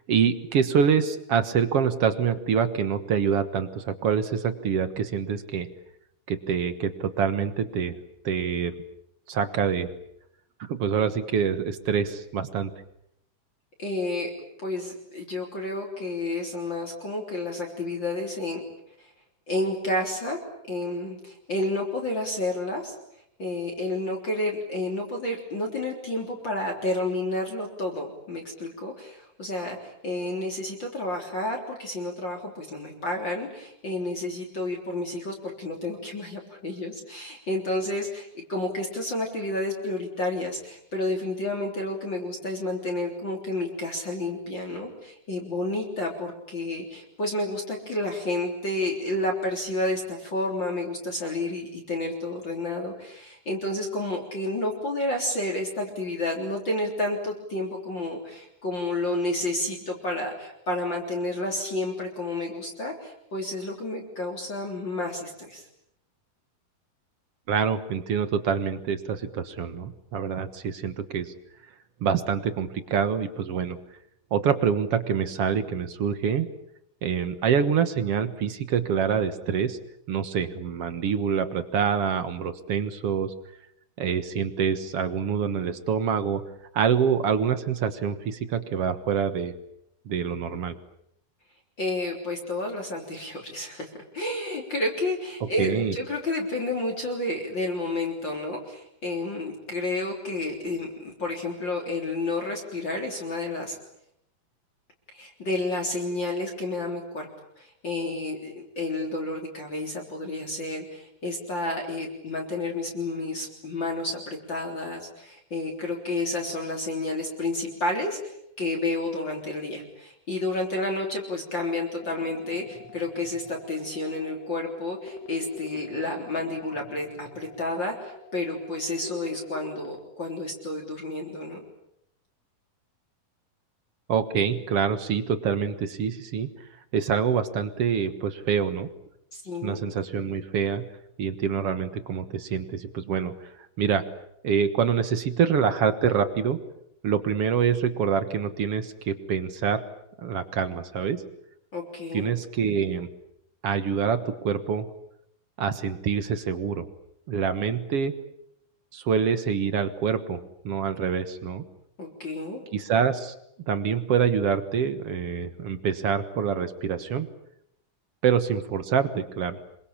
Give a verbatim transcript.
¿Y qué sueles hacer cuando estás muy activa que no te ayuda tanto? O sea, ¿cuál es esa actividad que sientes que que te que totalmente te te saca de, pues, ahora sí que estrés bastante? Eh, pues, yo creo que es más como que las actividades en en casa, em, el no poder hacerlas, eh, el no querer, eh, no poder no tener tiempo para terminarlo todo, ¿me explico? O sea, eh, necesito trabajar, porque si no trabajo, pues, no me pagan, eh, necesito ir por mis hijos, porque no tengo quien vaya por ellos. Entonces, eh, como que estas son actividades prioritarias, pero definitivamente algo que me gusta es mantener como que mi casa limpia, ¿no? Eh, bonita, porque, pues, me gusta que la gente la perciba de esta forma, me gusta salir y y tener todo ordenado. Entonces, como que no poder hacer esta actividad, no tener tanto tiempo como como lo necesito para para mantenerla siempre como me gusta, pues, es lo que me causa más estrés. Claro, entiendo totalmente esta situación, ¿no? La verdad, sí siento que es bastante complicado y, pues, bueno, otra pregunta que me sale, que me surge, em, ¿hay alguna señal física clara de estrés? No sé, mandíbula apretada, hombros tensos, eh, ¿sientes algún nudo en el estómago? Algo alguna sensación física que va fuera de de lo normal. Eh, pues, todas las anteriores. Creo que, eh, Okey. yo creo que depende mucho de del momento, ¿no? Em, creo que, em, por ejemplo, el no respirar es una de las de las señales que me da mi cuerpo. Eh, el dolor de cabeza podría ser, esta, eh, mantener mis mis manos apretadas, eh, creo que esas son las señales principales que veo durante el día. Y durante la noche, pues, cambian totalmente, creo que es esta tensión en el cuerpo, este, la mandíbula apre apretada, pero, pues, eso es cuando cuando estoy durmiendo, ¿no? Okey, claro, sí, totalmente, sí, sí, sí. Es algo bastante, pues, feo, ¿no? Sí, Una ¿no? sensación muy fea y entiendo realmente cómo te sientes. Y, pues, bueno, mira, eh, cuando necesites relajarte rápido, lo primero es recordar que no tienes que pensar la calma, ¿sabes? Okey. Tienes que ayudar a tu cuerpo a sentirse seguro. La mente suele seguir al cuerpo, no al revés, ¿no? Okey. Quizás también pueda ayudarte, eh, empezar por la respiración, pero sin forzarte, claro.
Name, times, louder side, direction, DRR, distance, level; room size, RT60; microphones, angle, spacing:
voice 1, 0.1-5.7 6.3-8.0 8.2-8.7 9.3-9.9 10.6-12.7 67.5-71.3 72.0-73.8 74.3-76.5 77.0-79.8 80.1-83.3 84.0-86.4 86.7-89.5 90.1-90.8 95.6-95.9 134.1-136.5 136.9-138.9 139.6-140.8 141.2-143.3 143.8-144.0 144.4-146.6 147.0-149.8 150.2-151.2 152.1-153.1 153.6-154.9 155.6-156.9 157.3-158.1 158.9-161.6 162.7-163.3 163.7-167.3 168.2-169.6, right 7 dB, 55° right, 11 dB, 1.8 m, -26 dB
voice 2, 13.8-14.3 14.6-18.6 19.0-19.1 19.5-20.4 20.7-22.9 23.4-65.7 91.8-103.8 105.1-107.3 107.6-131.6 139.3-139.8 151.7-152.3 162.0-162.6, left 2 dB, 30° left, 1 dB, 4.0 m, -30 dB
sound 1, 122.0-130.0, left 4 dB, 50° left, 3.0 m, -46 dB
27.0 x 24.0 x 8.6 m, 0.76 s
omnidirectional pair, 4.1 m